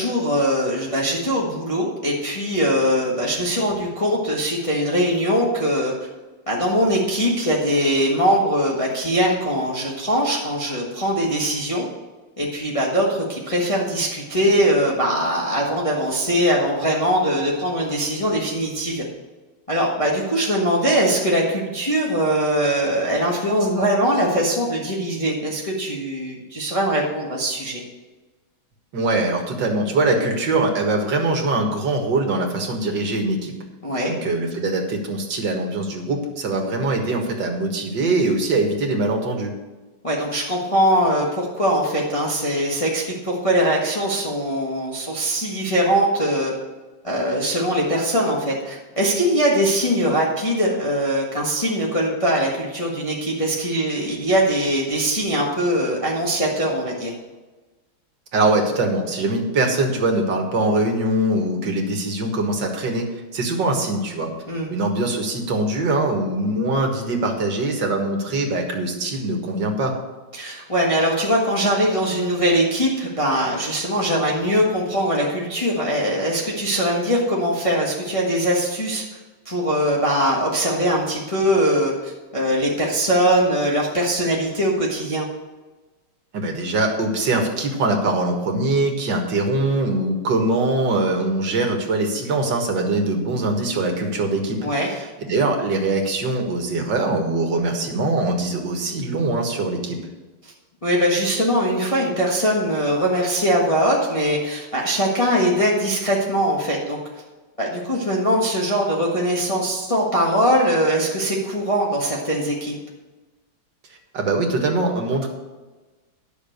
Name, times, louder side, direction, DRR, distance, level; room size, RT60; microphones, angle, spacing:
voice 1, 0.0-6.1 6.5-11.8 12.4-19.0 19.7-27.8 33.8-34.1 40.0-46.5 47.0-57.1 64.5-64.7 70.3-79.0 79.4-85.3 94.6-94.9 100.4-100.5 100.8-107.2 107.6-112.7, equal, 20° left, -3 dB, 1.3 m, -21 dB
voice 2, 28.9-33.5 34.1-39.5 58.3-64.3 64.7-69.9 86.3-100.0 114.1-115.3, right 2 dB, 60° right, 2 dB, 2.2 m, -22 dB
10.5 x 6.5 x 6.6 m, 1.2 s
omnidirectional pair, 2.3 m